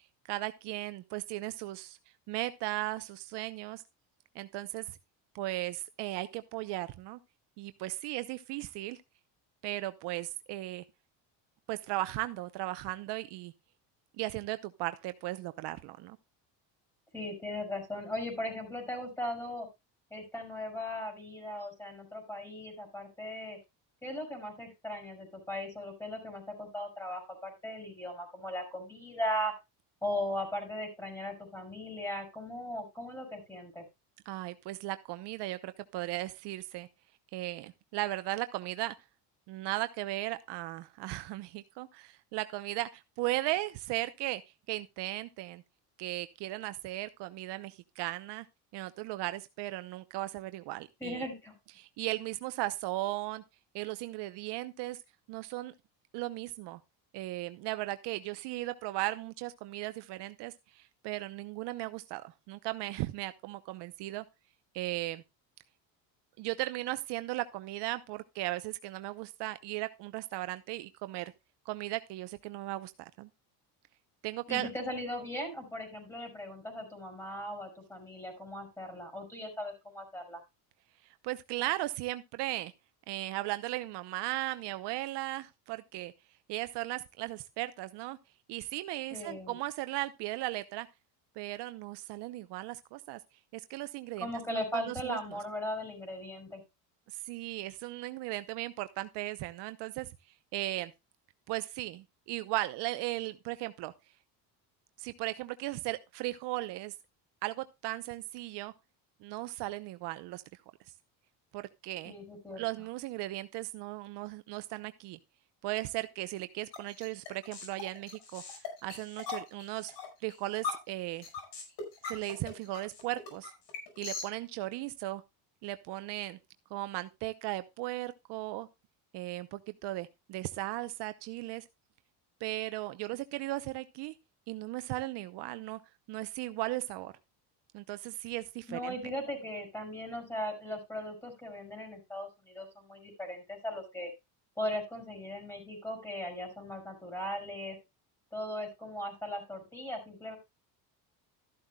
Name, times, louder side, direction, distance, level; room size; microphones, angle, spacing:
voice 1, 0.3-2.0 2.3-3.8 4.3-5.0 5.3-7.2 7.6-9.0 9.6-10.8 11.7-13.5 14.2-16.2 34.3-36.9 37.3-38.9 39.5-44.4 44.7-45.6 46.0-48.5 48.7-51.3 51.7-53.4 53.7-55.0 55.3-55.7 56.1-56.8 57.1-64.2 64.7-65.2 66.4-71.3 71.7-73.3 74.2-74.7 81.2-82.7 83.1-86.1 86.5-88.2 88.5-90.9 91.4-93.2 93.5-95.4 97.1-100.1 100.5-100.9 101.5-103.9 105.0-106.9 107.4-108.7 109.2-110.4 111.5-112.1 112.5-115.2 115.6-118.4 118.8-119.9 120.2-121.3 122.0-123.5 124.0-125.2 125.6-126.4 126.7-128.7 129.1-131.6 132.4-134.1 134.5-135.8 136.1-137.1 137.7-138.9, right 17 dB, 65° right, 0.8 m, -37 dB
voice 2, 17.1-19.7 20.1-23.6 24.0-29.5 30.0-33.8 51.0-51.5 74.5-80.4 89.1-89.6 94.2-96.6 112.1-112.6 138.7-144.1 144.6-147.8 148.3-150.4, left 1 dB, 5° left, 5.4 m, -38 dB
sound 1, 116.6-124.2, left 6 dB, 70° left, 5.3 m, -40 dB
13.5 x 11.5 x 2.2 m
cardioid pair, 135°, 45 cm